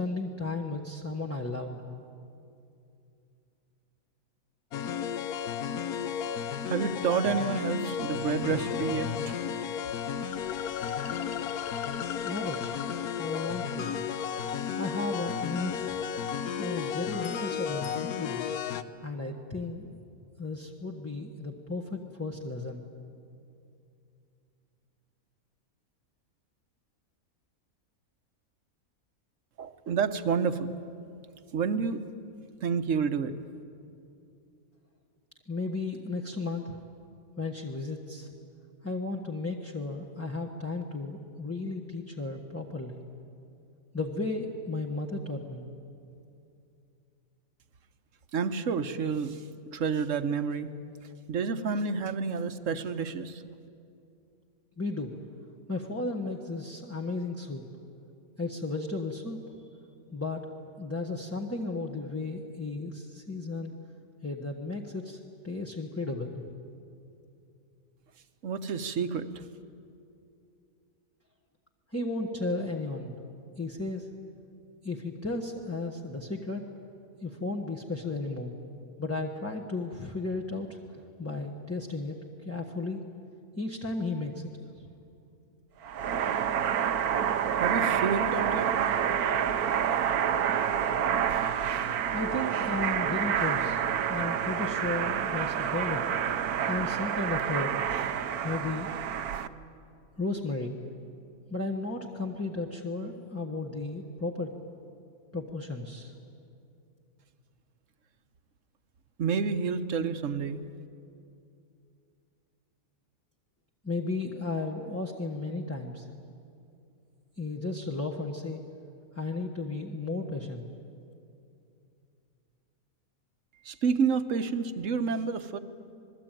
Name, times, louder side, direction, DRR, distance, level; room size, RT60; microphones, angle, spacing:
voice 1, 0.0-1.8 12.2-12.8 13.2-13.9 14.8-16.0 16.6-18.5 19.0-20.0 20.4-22.8 35.5-36.8 37.4-38.3 38.8-43.0 43.9-45.7 54.8-55.1 55.7-57.6 58.4-59.4 60.1-63.7 64.2-66.4 71.9-73.1 73.6-74.1 74.8-76.6 77.2-78.5 79.0-80.8 81.2-83.0 83.6-84.8 92.1-93.8 94.1-96.1 96.7-97.8 98.4-98.9 100.2-100.8 101.5-104.5 105.3-106.1 113.8-116.1 117.4-118.6 119.1-120.7, left 3 dB, 10° left, 0 dB, 1.3 m, -34 dB
sound 1, 4.7-18.8, left 8 dB, 85° left, 1.3 m, -33 dB
voice 2, 6.6-9.3 29.6-30.7 31.5-32.0 32.6-33.3 48.3-49.4 49.7-50.7 51.3-53.3 68.4-69.3 87.6-88.7 109.2-110.6 123.6-125.6, right 5 dB, 60° right, 9 dB, 1.4 m, -29 dB
sound 2, 85.8-99.5, right 8 dB, 85° right, 1.3 m, -28 dB
27.0 x 21.0 x 9.1 m, 2.6 s
omnidirectional pair, 1.5 m